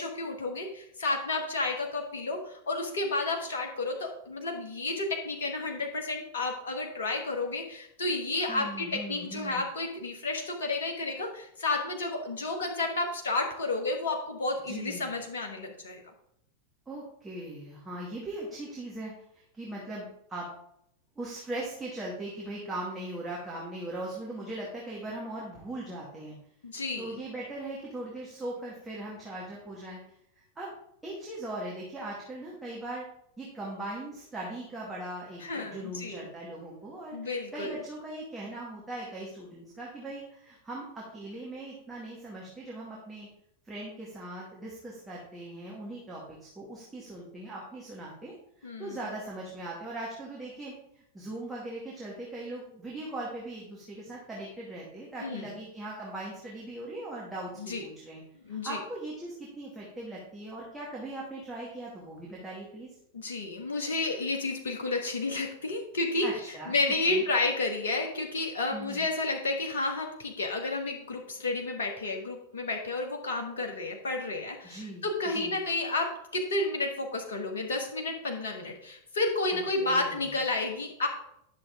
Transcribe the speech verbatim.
होके उठोगे, साथ में आप चाय का कप पी लो और उसके बाद आप स्टार्ट करो। तो मतलब ये जो टेक्निक है ना, हंड्रेड परसेंट आप अगर ट्राई करोगे तो ये आपकी हुँ, हुँ, टेक्निक जो है हुँ। आपको एक रिफ्रेश तो करेगा ही करेगा, साथ में जब जो कंसेप्ट आप स्टार्ट करोगे वो आपको बहुत ईज़िली जी। समझ में आने लग जाएगा। ओके, हाँ, ये भी अच्छी चीज़ है कि मतलब आप उस स्ट्रेस के चलते कि भई काम नहीं हो रहा, काम नहीं हो रहा, उसमें तो मुझे लगता है कई बार हम और भूल जाते हैं। जी। तो ये बेटर है कि थोड़ी देर सोकर फिर हम चार्ज अप हो जाएँ। अब एक चीज़ और है, देखिए आजकल ना कई बार ये कंबाइंड स्टडी का बड़ा एक जुनून जी, चढ़ता है लोगों को, और कई बिल्कुल। बच्चों का ये कहना होता है, कई स्टूडेंट्स का, कि भई हम अकेले में इतना नहीं समझते, जब हम अपने फ्रेंड के साथ डिस्कस करते हैं उन्हीं टॉपिक्स को, उसकी सुनते हैं, अपनी सुनाते हैं, तो हुँ। ज़्यादा समझ में आते हैं। और आजकल तो देखिए ज़ूम वगैरह के चलते कई लोग वीडियो कॉल पे भी एक-दूसरे के साथ कनेक्टेड रहते हैं, ताकि हुँ। लगे कि हाँ, कंबाइंड स्टडी भी हो रही है और डाउट्स भी जी, पूछ रहे हैं। जी। आपको ये चीज़ कितनी इफ़ेक्टिव लगती है, और क्या कभी आपने ट्राई किया तो वो भी बताइए प्लीज़? जी, मुझे ये चीज़ बिल्कुल अच्छी नहीं लगती, क्योंकि अच्छा, मैंने ये जी। ट्राई करी है, क्योंकि अ, मुझे हुँ, ऐसा लगता है कि हाँ, हम ठीक है, अगर हम एक ग्रुप स्टडी में बैठे हैं ग्रुप में बैठे हैं और वो काम कर रहे हैं, पढ़ रहे हैं, जी, तो जी। कहीं न कहीं आप कितने मिनट फ़ोकस कर लोगे? दस मिनट, पंद्रह मिनट, फिर कोई ना कोई ओके। बात निकल आएगी। आ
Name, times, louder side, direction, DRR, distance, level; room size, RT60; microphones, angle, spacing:
voice 1, 0.0-16.0 26.6-27.2 35.4-36.2 37.1-37.8 48.6-49.0 55.2-55.5 57.6-57.8 58.4-58.8 63.1-76.1 76.3-81.1, left 2 dB, 65° left, 2 dB, 1.4 m, -31 dB
voice 2, 8.5-9.6 14.7-15.1 16.9-20.5 21.2-26.4 27.0-30.7 31.0-33.1 33.4-43.3 43.6-58.2 58.5-62.9 66.2-67.3 68.7-69.1 74.6-75.6 79.5-80.3, right 1 dB, 10° right, -5 dB, 2.2 m, -40 dB
10.5 x 6.8 x 3.7 m, 0.76 s
figure-of-eight pair, 90°, 0 cm